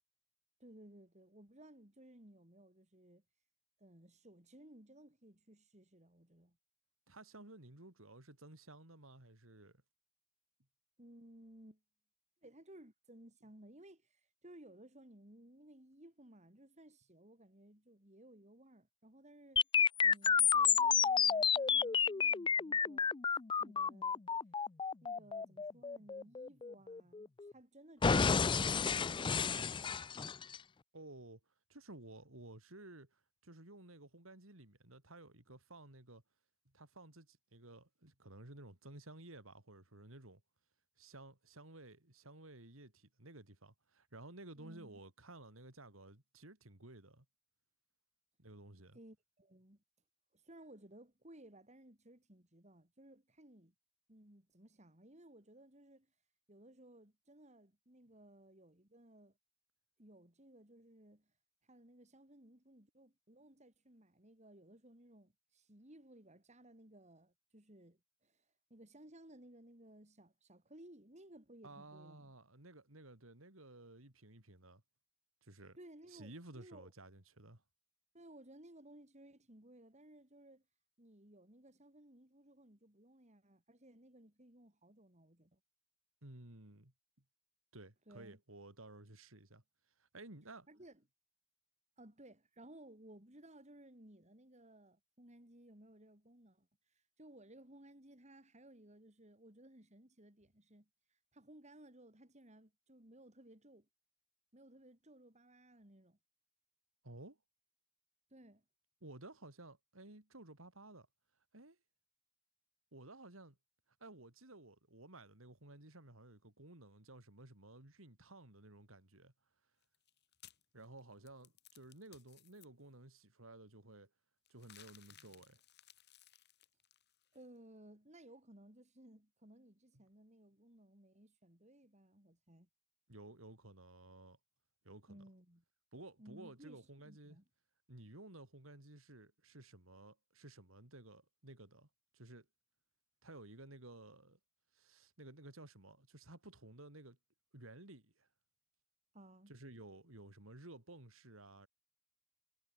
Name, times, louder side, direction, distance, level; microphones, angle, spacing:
voice 1, 0.6-3.2 3.8-6.6 11.0-11.8 12.4-19.7 20.0-23.1 23.6-24.2 25.0-30.2 44.6-45.0 48.9-49.8 50.3-53.7 54.1-56.1 56.5-59.4 60.0-61.3 61.6-68.4 68.7-72.3 75.8-76.9 78.1-80.6 81.0-85.6 88.1-88.4 90.7-91.0 92.0-96.7 97.2-100.9 101.3-103.9 104.5-106.2 108.3-108.6 127.3-132.7 135.1-135.6 136.2-137.4 149.1-149.5, right 1 dB, 35° right, 4.7 m, -59 dB
voice 2, 7.1-9.8 30.9-31.4 31.7-36.2 36.7-40.4 41.0-47.3 48.4-49.0 71.6-74.8 75.4-75.8 76.1-77.6 86.2-86.9 87.7-89.6 90.0-90.7 107.0-107.4 109.0-111.1 111.5-111.8 112.9-113.6 114.0-119.3 120.7-124.1 124.5-125.6 133.1-134.4 134.8-135.2 135.9-137.4 137.9-141.9 142.1-142.5 143.2-144.4 144.7-147.2 147.5-148.3 149.5-151.7, right 2 dB, 85° right, 3.8 m, -55 dB
sound 1, 19.6-27.5 28.0-30.6, left 6 dB, 25° left, 0.4 m, -31 dB
sound 2, 119.8-122.7 124.5-127.4, left 11 dB, 55° left, 7.1 m, -62 dB
head